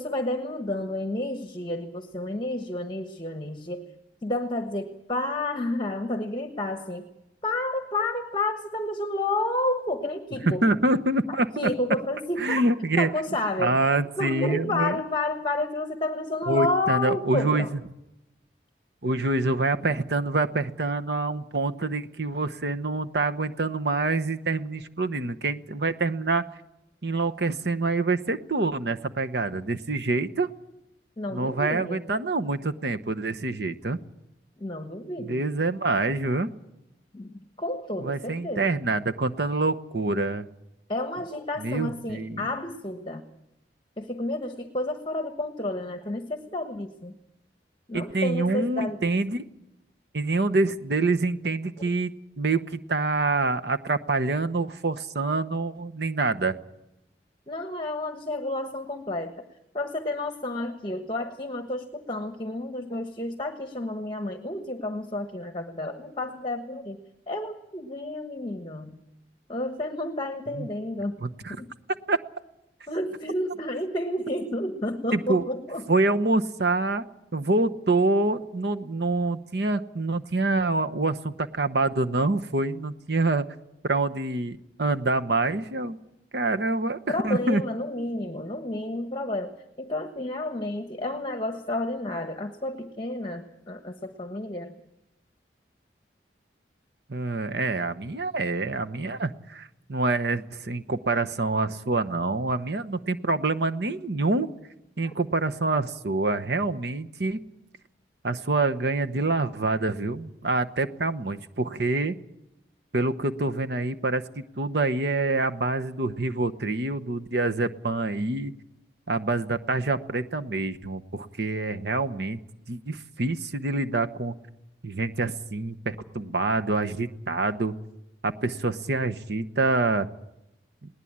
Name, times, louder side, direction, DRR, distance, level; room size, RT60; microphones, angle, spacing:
voice 1, 0.0-3.9 4.2-7.1 7.4-10.6 11.6-12.6 13.0-13.8 14.2-17.7 31.2-32.0 34.6-35.4 37.1-38.6 40.9-43.2 44.0-47.2 47.9-49.1 57.5-59.3 59.7-67.0 67.3-69.0 69.5-71.2 71.5-71.7 72.9-75.8 87.1-89.5 89.8-94.7 105.0-105.1, left 1 dB, 25° left, 6 dB, 1.3 m, -30 dB
voice 2, 10.4-11.7 12.4-13.1 13.6-15.0 16.5-17.7 19.0-26.4 27.0-30.5 31.3-34.0 35.2-36.5 38.0-40.4 41.6-42.5 47.9-49.4 50.1-52.1 52.4-56.5 70.5-70.7 71.2-71.6 72.1-72.2 75.1-75.4 75.9-77.0 77.3-83.5 83.8-86.0 86.3-87.6 97.1-104.5 105.0-107.4 108.2-112.2 112.9-118.5 119.1-122.4 122.7-124.3 124.8-127.7 128.2-130.1, right 2 dB, 70° right, 10 dB, 1.0 m, -26 dB
20.5 x 18.5 x 8.8 m, 0.91 s
head